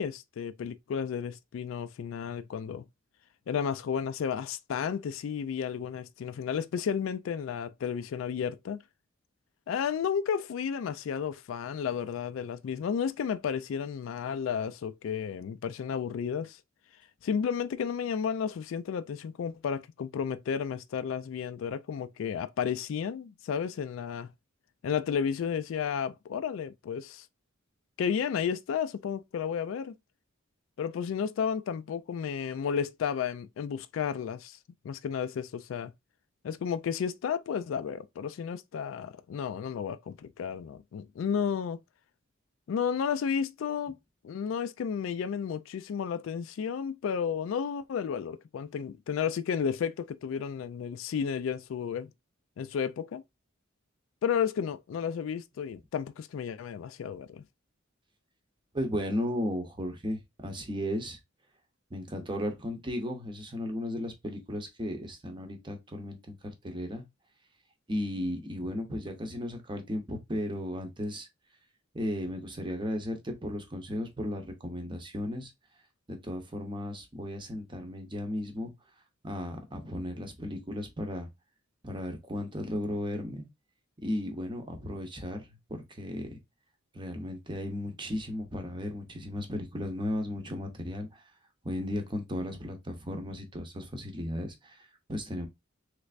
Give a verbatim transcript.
este, películas de Destino Final cuando era más joven, hace bastante, sí vi alguna Destino Final, especialmente en la televisión abierta. Ah, nunca fui demasiado fan, la verdad, de las mismas. No es que me parecieran malas o que me parecieran aburridas. Simplemente que no me llamaban la suficiente la atención como para que comprometerme a estarlas viendo. Era como que aparecían, ¿sabes? En la, en la televisión y decía, órale, pues qué bien, ahí está, supongo que la voy a ver. Pero pues si no estaban, tampoco me molestaba en, en buscarlas. Más que nada es eso, o sea, es como que si está, pues la veo. Pero si no está, no, no me voy a complicar, no. No, no, no las he visto. No es que me llamen muchísimo la atención, pero no dudo del valor que puedan ten- tener. Así que el efecto que tuvieron en el cine ya en su, e- en su época. Pero la verdad es que no, no las he visto y tampoco es que me llame demasiado verlas. Pues bueno, Jorge, así es. Me encantó hablar contigo. Esas son algunas de las películas que están ahorita actualmente en cartelera. Y, y bueno, pues ya casi nos acaba el tiempo, pero antes eh, me gustaría agradecerte por los consejos, por las recomendaciones. De todas formas, voy a sentarme ya mismo a, a poner las películas para, para ver cuántas logro verme y bueno, aprovechar porque realmente hay muchísimo para ver, muchísimas películas nuevas, mucho material. Hoy en día con todas las plataformas y todas estas facilidades, pues tenemos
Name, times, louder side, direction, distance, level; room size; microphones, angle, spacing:
voice 1, 0.0-2.8 3.5-8.8 9.7-16.6 17.2-24.3 24.8-27.2 28.0-29.9 30.8-34.6 34.8-35.9 36.4-41.8 42.7-44.0 44.2-52.1 52.6-53.2 54.2-57.4, left 7 dB, 70° left, 0.3 m, -32 dB
voice 2, 58.7-61.2 61.9-67.0 67.9-71.3 71.9-75.5 76.1-78.7 79.2-81.3 81.8-83.5 84.0-86.4 86.9-91.2 91.6-95.5, left 1 dB, 25° right, 0.7 m, -35 dB
3.3 x 3.1 x 2.4 m
head